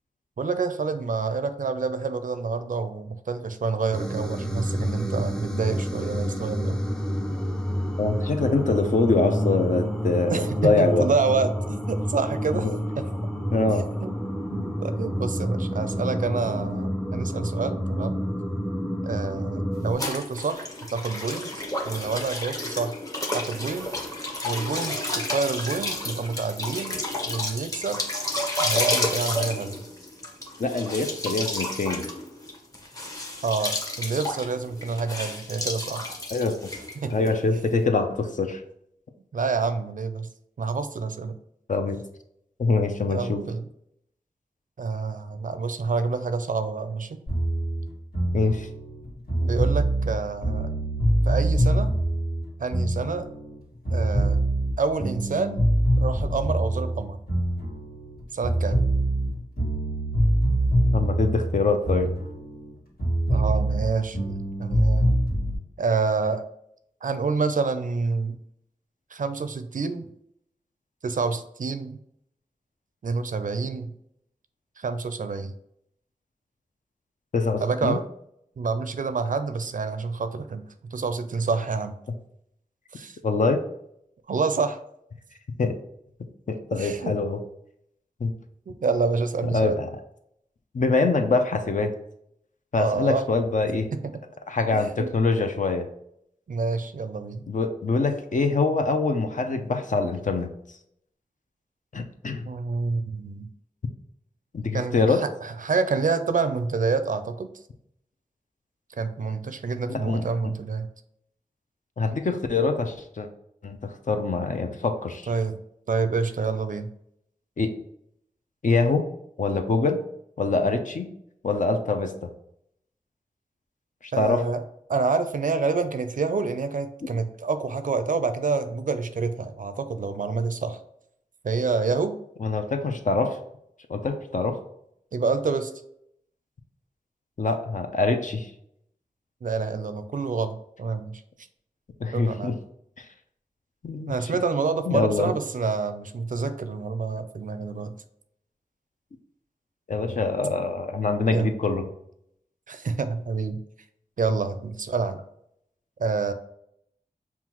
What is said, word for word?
بقول لك يا خالد، ما ايه رايك نلعب لعبه حلوه كده النهارده ومختلفه شويه، نغير الجو عشان حاسك ان انت متضايق شويه وعايز تغير جو. انت شكلك انت اللي فاضي وعاوز ت- تضيع الوقت. تضيع وقت. صح كده. اه. طيب بص يا باشا، هسألك انا. هنسأل سؤال، تمام؟ آه لو انت جبت صح هتاخد بوينت، ولو انا جبت صح هاخد بوينت، والبوينت تطير البوينت نبقى متعادلين، واللي يكسب هيعمل ايه؟ حاجه حلوه. لا، اللي يخسر يعزم التاني. اه، اللي يخسر لازم يكون حاجه حلوه، هي كده صح. ايوه صح. ايوه، عشان انت كده كده هتخسر. لا يا عم، ليه بس؟ انا حفظت الاسئله. طب ماشي، اما نشوف. يلا. آه لا بص، انا هجيب لك حاجة صعبة بقى، ماشي؟ ماشي. بيقول لك آه في أي سنة، أنهي سنة آه أول إنسان راح القمر أو زار القمر؟ سنة كام؟ اما تدي اختيارات طيب. اه ماشي، تمام. آه هنقول مثلا خمسة وستين، تسعة وستين، اتنين وسبعين، خمسة وسبعين. خلي بالك أنا تسعة وستين. ما بعملش كده مع حد، بس يعني عشان خاطرك أنت. تسعة وستين صح يا عم. والله. والله صح. طيب حلو. يلا يا باشا، اسألني سؤال. طيب، بما انك بقى في حاسبات، فهسألك سؤال اه. بقى ايه، حاجة عن التكنولوجيا شوية. ماشي يلا بينا. بيقول بيقول لك ايه هو اول محرك بحث على الانترنت؟ مم. اديك كان ح- اختيارات. حاجة كان ليها تبع المنتديات أعتقد. كانت منتشرة جدا في جوجل تبع لا، المنتديات. هديك اختيارات عشان تختار، مع يعني تفكر. طيب طيب قشطة، يلا بينا. إيه؟ ياهو ولا جوجل ولا اريتشي ولا التا فيستا؟ مش تعرف. آه أنا عارف إن هي غالبا كانت ياهو، لأن هي كانت كانت أقوى حاجة وقتها، وبعد كده جوجل اشتريتها أعتقد، لو معلوماتي صح. فهي ياهو. وانا قلت لك مش تعرف. مش قلت لك مش تعرف. يبقى ألتا بيست. لا، اريتشي. لا إله إلا الله، كله غلط. تمام ماشي. شكرا يا عم. أنا سمعت عن الموضوع ده في مرة بصراحة، يلا بس أنا مش متذكر المعلومة في دماغي دلوقتي. يا باشا، آه، احنا عندنا الجديد يلا. كله. حبيبي. يلا سؤال عام. آه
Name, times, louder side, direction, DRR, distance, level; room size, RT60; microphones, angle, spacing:
voice 1, 0.4-6.8 10.3-12.7 13.0-13.1 14.0-14.1 14.5-18.1 19.0-21.5 21.9-23.0 23.3-23.9 24.4-27.0 27.3-28.0 28.6-29.8 33.4-36.0 37.0-37.1 39.3-40.3 40.6-41.4 43.1-43.7 44.8-47.2 49.4-50.7 51.2-51.9 52.6-53.3 53.9-54.4 54.8-55.7 56.0-57.2 58.3-58.8 63.3-65.2 65.8-66.4 67.0-68.4 69.1-70.1 71.0-72.0 73.0-73.9 74.8-75.5 77.6-78.0 78.6-82.0 82.9-83.2 84.3-84.8 86.7-87.2 88.7-89.8 92.8-93.3 93.9-94.0 94.7-95.1 96.5-97.4 102.5-103.5 104.7-107.5 109.0-110.9 115.3-115.6 115.9-116.9 124.1-124.6 124.9-130.8 131.4-132.2 135.1-135.7 139.4-141.2 142.1-142.6 144.1-147.9 151.3-151.5 152.7-153.6 154.2-155.2 156.0-156.3, right 4 dB, 60° right, 10 dB, 0.4 m, -28 dB
sound 1, 3.9-19.9, equal, 5° left, 0.5 m, -29 dB
voice 2, 8.0-11.1 12.6-12.8 13.5-14.0 30.6-32.1 36.3-36.6 37.1-38.6 41.7-42.0 42.6-43.4 48.3-48.7 60.9-62.1 77.3-78.0 83.2-83.6 85.6-85.7 86.5-87.4 88.2-88.3 89.5-89.9 90.7-91.9 92.7-93.9 94.5-95.9 97.5-100.5 101.9-102.5 104.5-105.2 109.9-110.5 112.0-113.3 113.6-115.3 117.6-117.7 118.6-119.0 119.4-120.0 120.4-121.1 121.4-122.1 124.0-124.4 132.4-133.4 133.9-134.6 137.4-138.5 142.0-142.5 143.0-143.1 143.8-144.4 144.9-145.3 149.9-151.9, left 3 dB, 55° left, 6 dB, 0.5 m, -24 dB
sound 2, 20.0-37.4, left 1 dB, 20° left, 0.9 m, -31 dB
sound 3, 47.3-53.6 53.9-58.2 58.4-62.7 63.0-65.6, right 1 dB, 80° left, 1.3 m, -24 dB
5.6 x 2.3 x 2.9 m, 0.74 s
wide cardioid pair, 65°, 15 cm